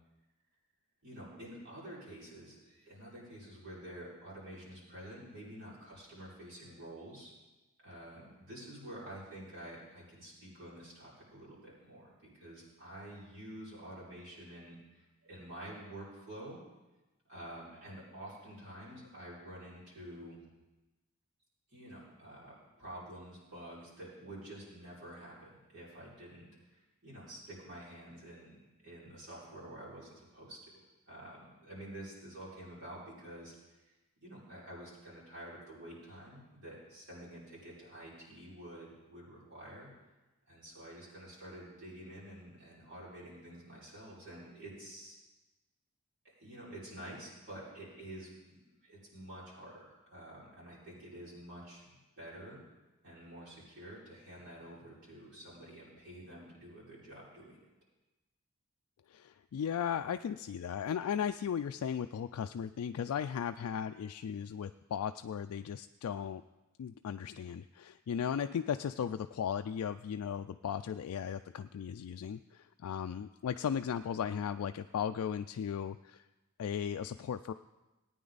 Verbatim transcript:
You know, in other cases, in other cases where their automation is present, maybe not customer-facing roles, uh, this is where I think I, I can speak on this topic a little bit more, because I use automation in, in my workflow, um, and oftentimes I run into, you know, uh, problems, bugs that would just never happen if I didn't, you know, stick my hands in, in the software where I wasn't supposed to. Um, I mean, this, this all came about because, you know, I, I was kind of tired of the wait time that sending a ticket to I T would, would require. And so I just kind of started digging in and, and automating things myself. And it's, you know, it's nice, but it is, it's much harder. Um, and I think it is much better and more secure to hand that over to somebody and pay them to do a good job doing it. Yeah, I can see that. And and I see what you're saying with the whole customer thing, because I have had issues with bots where they just don't understand, you know, and I think that's just over the quality of, you know, the bots or the A I that the company is using. Um, like some examples I have, like if I'll go into a, a support for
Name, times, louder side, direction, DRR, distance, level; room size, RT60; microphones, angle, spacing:
voice 1, 1.0-7.3 7.8-16.6 17.3-20.4 21.7-30.6 31.1-33.9 34.2-39.9 40.5-45.2 46.2-52.6 53.0-57.6, right 1 dB, 55° right, -8 dB, 5.5 m, -49 dB
voice 2, 59.1-66.4 66.8-76.2 76.6-77.5, left 8 dB, 80° left, 8 dB, 0.3 m, -36 dB
18.0 x 9.4 x 4.0 m, 1.1 s
head